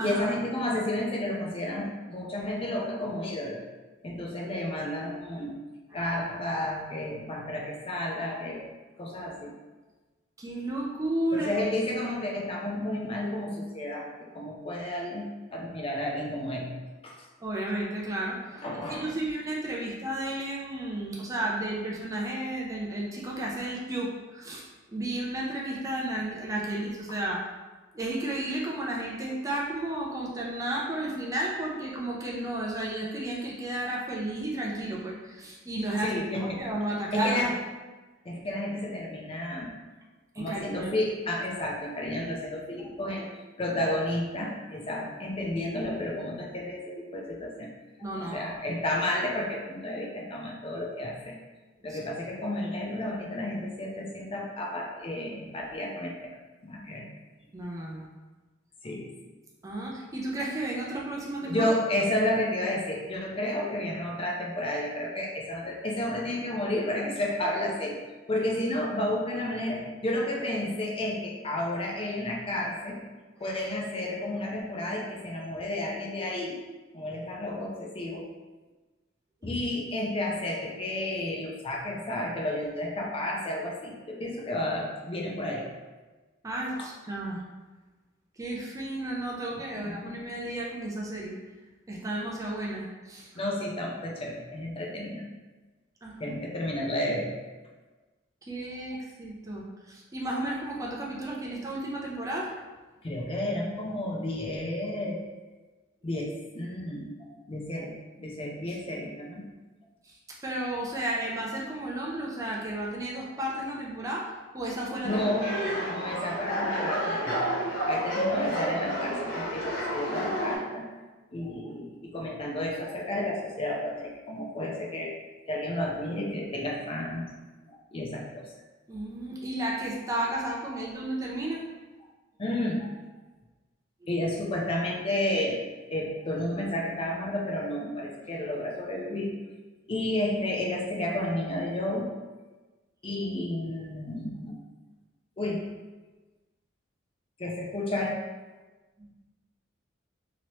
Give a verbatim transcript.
Y esa gente con asesino en serie lo consideran mucha gente loca como ídolo. Entonces le mandan cartas, que va a esperar que salga, que cosas así. ¡Qué locura! Entonces él dice como que estamos muy mal como sociedad, que cómo puede alguien admirar a alguien como él. Obviamente, claro. Yo sí vi una entrevista de él, en, o sea, del personaje, del, del chico que hace el Cube. Vi una entrevista en la, en la que él dice, o sea, es increíble como la gente está como consternada por el final, porque como que no, o sea, ellos querían que quedara feliz y tranquilo, pues. Y no es así, sí, como que vamos a atacar. Es que, la, es que la gente se termina como haciendo flip, ah, exacto, encariñando, haciendo flip con el protagonista, exacto, entendiéndolo, pero como no entiendes ese tipo de situación. No, no. O sea, está mal de cualquier punto de vista, está mal todo lo que hace. Lo que pasa es que como el negro protagonista, la gente siente cierta eh, empatía con el tema. No, no, no. Sí, sí. Ah, ¿y tú crees que venga otra próxima temporada? Yo, eso es lo que te iba a decir. Yo creo que viene otra temporada. Yo creo que ese hombre, ese hombre tiene que morir para que se pague la serie. Porque si no, va a buscar la manera. Yo lo que pensé es que ahora en la cárcel pueden hacer como una temporada y que se enamore de alguien de ahí, como él está loco, obsesivo. Y este, hacer que lo saquen, ¿sabes? Que lo ayuden a escaparse, algo así. Yo pienso que va, viene por ahí. Ay, no. Qué fino, no tengo que ponerme al día con esa serie. Está demasiado buena. No, sí, está muy chévere, es entretenida. Ah. Tienes que terminarla de ver. Qué éxito. ¿Y más o menos como cuántos capítulos tiene esta última temporada? Creo que eran como diez. diez. Mm, de series. De series, diez series, ¿no? Pero, o sea, ¿va a ser como el hombre? O sea, ¿que va a tener dos partes en la temporada? ¿O esa fue la temporada? No, no, esa fue la temporada. Hay que comenzar en la casa, y, y comentando eso acerca de la sociedad, ¿sí? Cómo puede ser que, que alguien lo admire, que tenga fans y esas cosas. Mm, ¿y la que estaba casada con él, dónde termina? Mm. Ella supuestamente, eh, todo el mundo pensaba que estaba muerta, pero no, parece que logra sobrevivir. Y este, ella se queda con el niño de Joe. Y. Uy. ¿Qué se escucha?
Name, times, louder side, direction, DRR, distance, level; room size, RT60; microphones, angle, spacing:
voice 1, 0.0-3.6 4.0-5.6 5.9-8.6 9.0-9.5 11.3-14.1 14.3-16.7 17.0-17.2 18.6-19.2 27.1-27.2 36.0-36.6 37.1-37.6 38.2-39.7 40.4-43.3 43.6-47.7 48.2-51.4 51.8-56.3 56.6-57.1 58.8-59.1 61.5-68.0 68.3-73.0 73.4-76.6 76.9-78.3 79.4-85.7 86.8-86.9 89.7-90.2 93.3-95.2 96.2-97.3 103.0-105.2 106.0-107.9 108.2-109.4 115.0-115.5 115.9-117.4 117.9-120.8 121.3-125.1 125.5-127.2 127.7-128.4 132.4-132.9 134.1-135.6 135.9-139.3 139.9-142.1 143.0-144.5 145.4-145.6 147.4-148.1, left 1 dB, 30° left, -2 dB, 0.5 m, -31 dB
voice 2, 10.4-11.5 17.4-24.7 24.9-27.4 27.9-36.1 36.6-37.5 40.3-40.9 48.0-48.6 51.9-52.0 57.5-58.1 59.6-61.7 79.4-79.6 86.4-87.4 88.4-91.4 91.9-93.4 96.0-96.4 98.4-102.5 110.4-114.3 114.5-115.2 115.6-115.8 128.9-131.6 149.0-149.1, right 1 dB, 15° right, -3 dB, 0.5 m, -33 dB
sound 1, 115.1-120.6, equal, 65° left, 1.2 m, -30 dB
2.9 x 2.8 x 3.1 m, 1.2 s
head